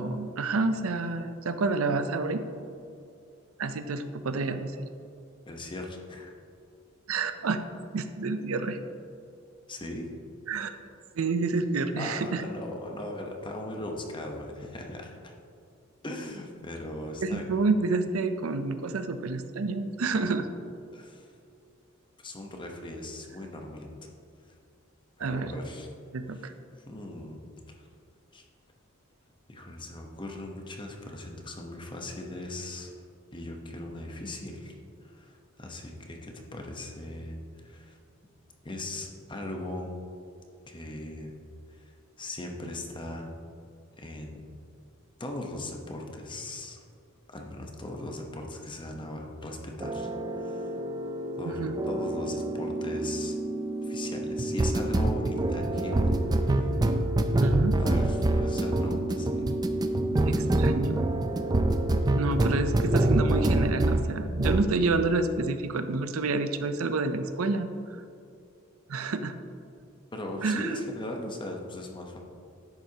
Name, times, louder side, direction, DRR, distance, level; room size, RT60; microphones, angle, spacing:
voice 1, 0.0-2.4 3.6-4.9 7.1-7.6 7.9-8.8 10.5-10.8 11.2-12.4 17.2-20.4 25.2-25.5 26.1-26.5 51.4-51.7 57.4-57.7 60.3-61.1 62.1-68.0 68.9-69.3 70.4-70.8, right 3 dB, 85° right, 9 dB, 0.6 m, -29 dB
voice 2, 5.5-6.3 9.7-10.1 12.0-15.3 16.0-17.5 20.9-21.3 22.2-24.1 25.3-25.9 26.3-26.4 26.8-27.4 27.8-27.9 28.3-28.4 29.5-32.9 33.3-38.0 38.6-39.9 40.7-41.3 41.7-41.9 42.2-43.3 44.0-44.4 45.2-46.8 47.3-50.1 50.4-50.7 51.4-53.4 53.8-56.7 57.8-59.4 70.1-72.2, left 1 dB, 25° left, 2 dB, 0.9 m, -39 dB
sound 1, 49.8-64.1 64.4-64.7, right 1 dB, 20° right, 0.4 m, -26 dB
10.5 x 7.9 x 2.8 m, 2.5 s
head